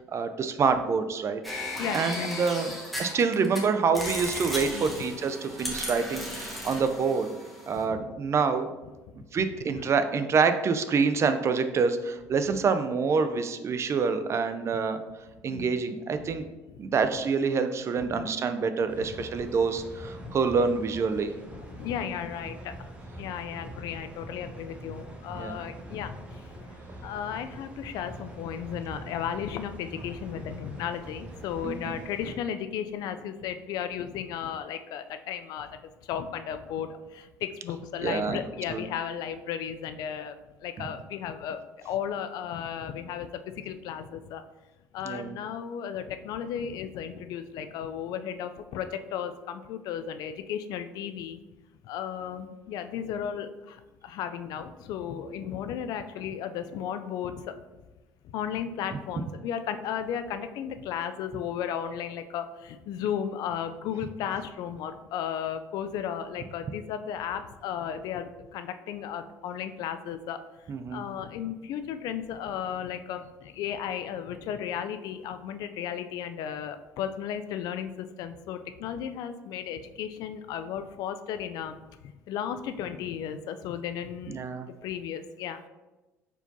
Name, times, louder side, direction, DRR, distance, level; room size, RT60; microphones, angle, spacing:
voice 1, 0.0-1.4 1.9-2.7 3.0-7.3 7.7-8.7 9.3-15.0 15.4-16.5 16.8-21.3 25.4-25.6 31.6-31.9 38.0-38.4 38.7-38.8 45.0-45.3 70.7-71.0 84.3-84.7, right 5 dB, 40° right, 9 dB, 0.4 m, -26 dB
sound 1, 1.4-3.6 3.9-7.8, left 1 dB, ahead, 1.4 m, -35 dB
voice 2, 1.8-2.3 4.7-5.1 7.8-8.0 9.4-9.8 15.5-15.8 16.2-16.3 18.0-18.3 20.2-20.3 21.5-22.8 23.2-26.4 27.0-40.4 40.6-44.4 44.9-51.4 51.8-57.5 58.2-70.4 70.9-81.8 82.0-84.4 84.8-85.6, left 8 dB, 70° left, 9 dB, 0.4 m, -35 dB
sound 2, 18.9-32.4, right 1 dB, 20° right, 1.1 m, -44 dB
4.6 x 4.3 x 2.7 m, 1.1 s
supercardioid pair, 75°, 7 cm